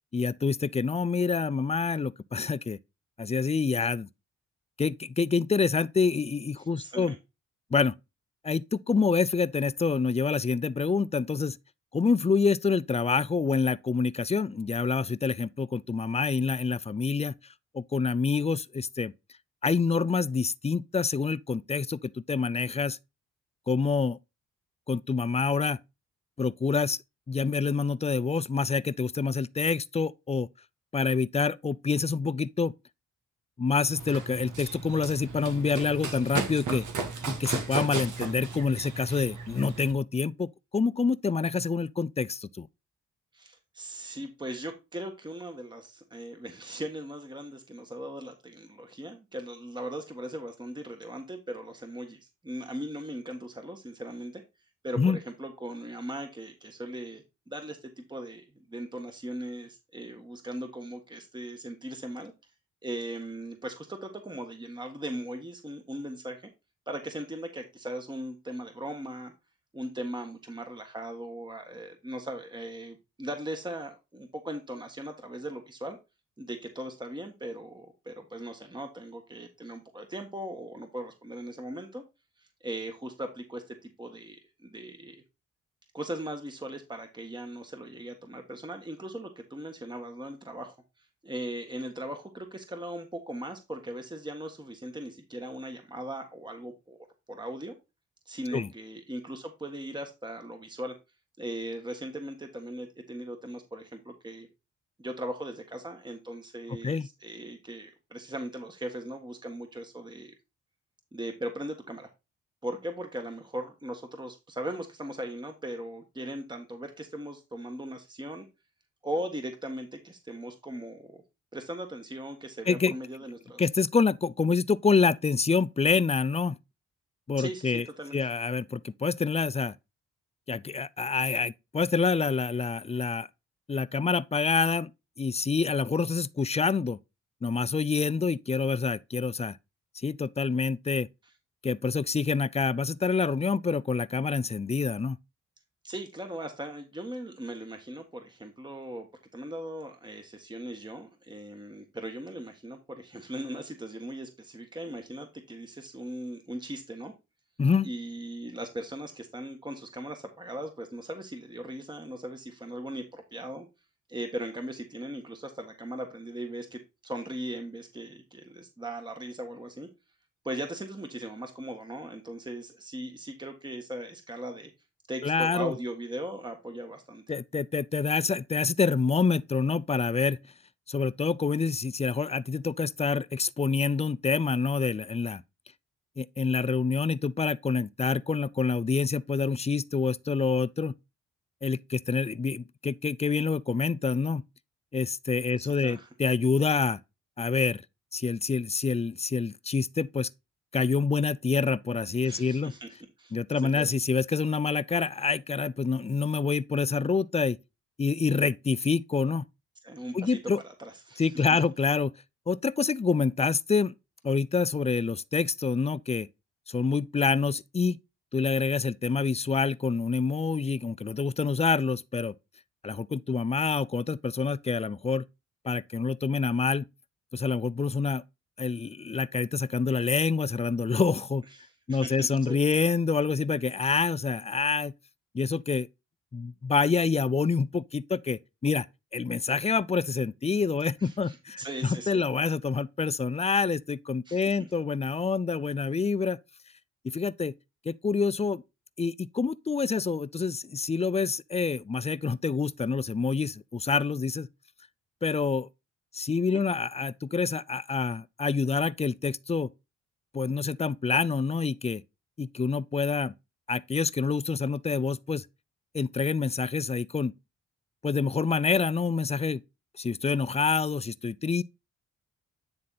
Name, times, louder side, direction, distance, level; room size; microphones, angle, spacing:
voice 1, 0.1-2.8 3.2-4.1 4.8-7.1 7.7-7.9 8.4-11.6 11.9-17.3 17.7-19.1 19.6-23.0 23.7-24.2 24.9-25.8 26.4-27.0 27.3-30.5 30.9-32.7 33.6-36.8 37.3-42.7 55.0-55.2 98.5-98.7 106.8-107.1 122.7-122.9 123.6-126.6 127.3-127.8 128.1-129.7 130.5-133.3 133.7-134.9 135.2-137.0 137.4-139.6 140.0-141.1 141.6-145.2 157.6-157.9 175.2-175.7 177.3-180.4 180.9-185.4 186.2-190.9 191.6-194.4 194.9-197.0 197.4-197.8 198.1-200.3 200.7-202.7 203.3-207.6 208.0-209.4 210.1-210.6 211.2-212.1 212.5-213.9 214.2-216.3 216.7-218.0 218.3-222.3 222.8-225.2 225.6-226.8 227.3-228.2 228.6-231.4 231.9-234.9 235.3-235.9 236.3-238.9 239.1-246.4 247.0-247.5 247.9-248.6 249.0-254.5 255.2-255.7 256.1-259.7 260.3-262.0 262.4-263.3 263.7-265.5 265.9-267.3 268.0-269.6 270.0-271.6, left 5 dB, 20° left, 0.5 m, -27 dB
voice 2, 6.6-7.2 43.3-54.4 54.8-62.3 62.8-66.5 66.9-69.3 69.7-76.0 76.4-82.0 82.4-85.2 85.9-97.0 97.3-97.8 98.3-101.0 101.4-104.5 105.0-110.3 111.1-112.1 112.6-118.5 119.0-121.2 121.5-123.6 127.4-128.3 145.8-149.1 149.3-157.1 157.8-163.7 164.1-169.9 170.4-174.7 175.1-177.2 195.6-196.1 202.2-202.9 203.2-203.9 209.8-211.5 231.5-232.6 241.0-242.3 244.2-244.4 256.5-256.6, right 1 dB, 15° right, 1.4 m, -39 dB
Run, 33.9-39.9, right 4 dB, 75° right, 1.6 m, -35 dB
9.8 x 3.6 x 4.1 m
supercardioid pair, 55°, 30 cm